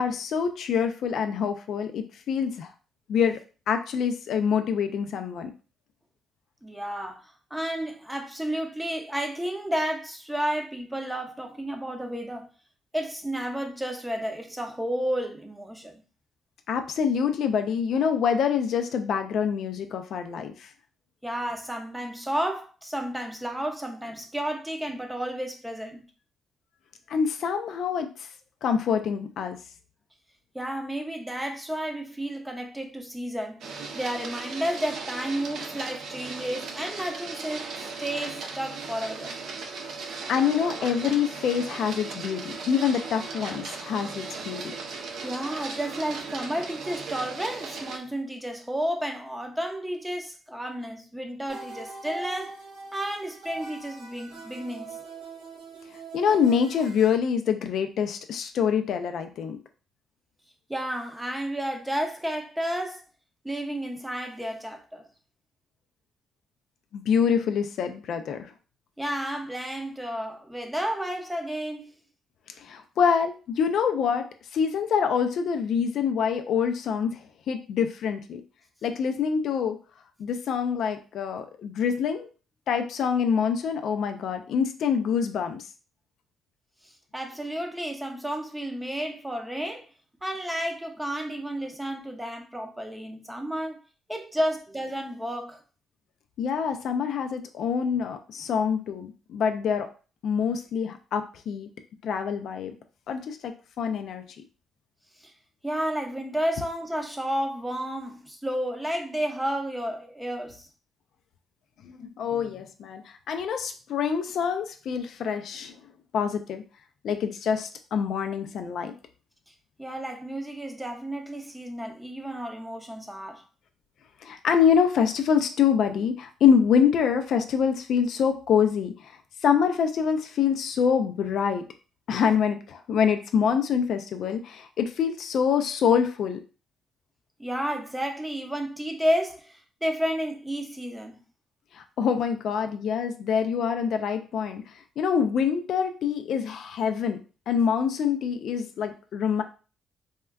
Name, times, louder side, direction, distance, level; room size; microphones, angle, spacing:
voice 1, 0.0-2.7 3.1-3.4 3.7-5.5 16.7-20.7 27.1-28.3 28.6-29.6 40.3-44.7 56.1-59.6 66.9-68.5 72.6-77.2 77.5-78.4 78.8-79.8 80.2-82.3 82.7-85.6 96.4-99.9 100.2-101.7 102.0-102.7 103.1-104.2 111.8-115.7 116.1-116.6 117.0-118.9 124.2-129.1 129.4-131.6 132.1-136.4 141.7-144.6 145.0-147.2 147.5-149.4, left 7 dB, 70° left, 0.3 m, -25 dB
voice 2, 6.6-12.5 12.9-16.0 21.2-26.0 30.5-33.6 33.9-37.7 38.0-39.3 45.2-52.6 52.9-55.0 60.7-63.1 63.4-65.0 69.0-71.9 87.1-89.9 90.2-93.8 94.1-95.6 105.2-105.3 105.6-110.7 119.8-123.4 137.4-141.2, equal, 5° right, 0.6 m, -31 dB
Printer, 33.6-48.0, right 4 dB, 75° right, 0.5 m, -37 dB
sound 1, 51.5-57.1, right 3 dB, 90° right, 1.4 m, -42 dB
3.5 x 2.1 x 2.3 m
cardioid pair, 90°, 0 cm